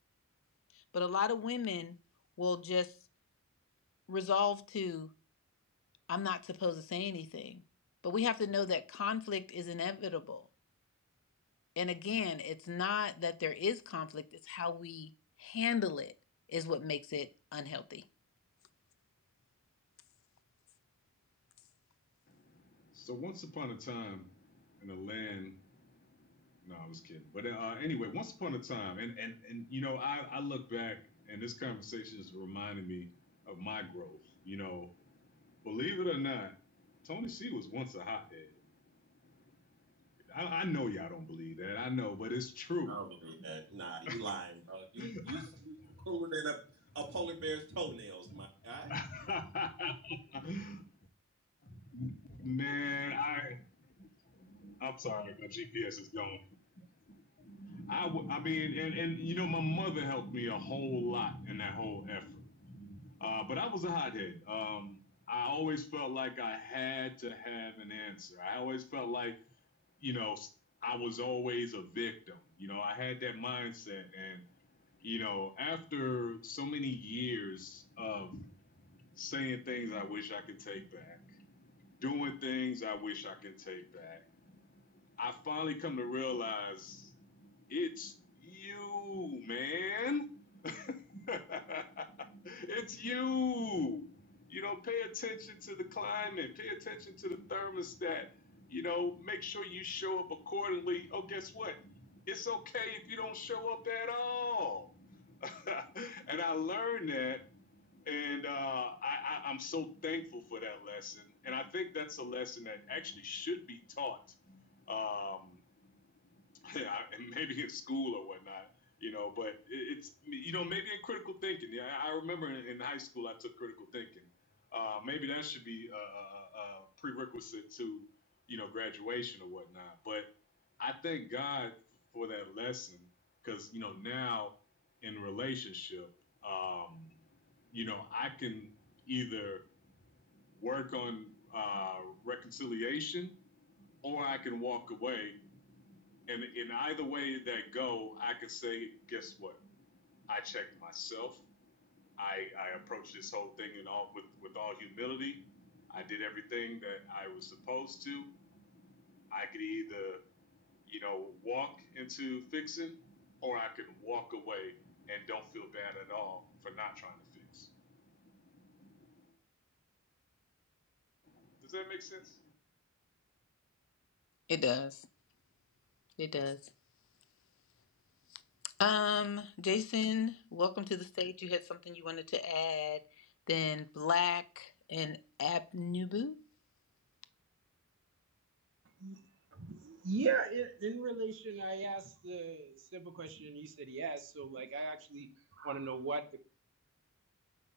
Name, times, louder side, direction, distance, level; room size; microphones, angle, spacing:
voice 1, 0.9-1.9 2.4-2.9 4.1-5.1 6.1-7.6 8.0-10.4 11.8-15.1 15.4-16.1 16.5-18.0 174.5-175.0 176.2-176.6 178.8-183.0 183.5-186.4, left 6 dB, 70° left, 0.5 m, -34 dB
voice 2, 22.9-24.5 24.7-26.2 26.6-33.0 33.4-34.9 35.3-36.5 37.0-38.6 39.3-39.4 40.3-42.9 44.1-44.2 45.0-45.2 48.9-50.8 51.6-53.6 54.0-56.6 57.1-65.0 65.3-69.3 70.0-70.5 70.8-74.4 75.0-78.6 78.9-84.6 85.2-115.9 116.6-118.7 119.0-124.3 124.7-128.0 128.5-130.2 130.8-131.7 132.1-133.1 133.4-134.5 135.0-136.1 136.4-137.1 137.7-138.7 139.1-139.6 140.3-143.5 143.8-149.8 150.2-151.5 152.0-160.2 160.9-167.7 168.3-169.1 171.4-172.4, left 4 dB, 40° left, 1.1 m, -39 dB
voice 3, 42.9-45.7 46.0-46.6 46.9-48.9, right 3 dB, 85° right, 1.4 m, -41 dB
voice 4, 189.5-195.3 195.6-196.4, right 4 dB, 65° right, 0.7 m, -38 dB
6.9 x 5.3 x 5.6 m
head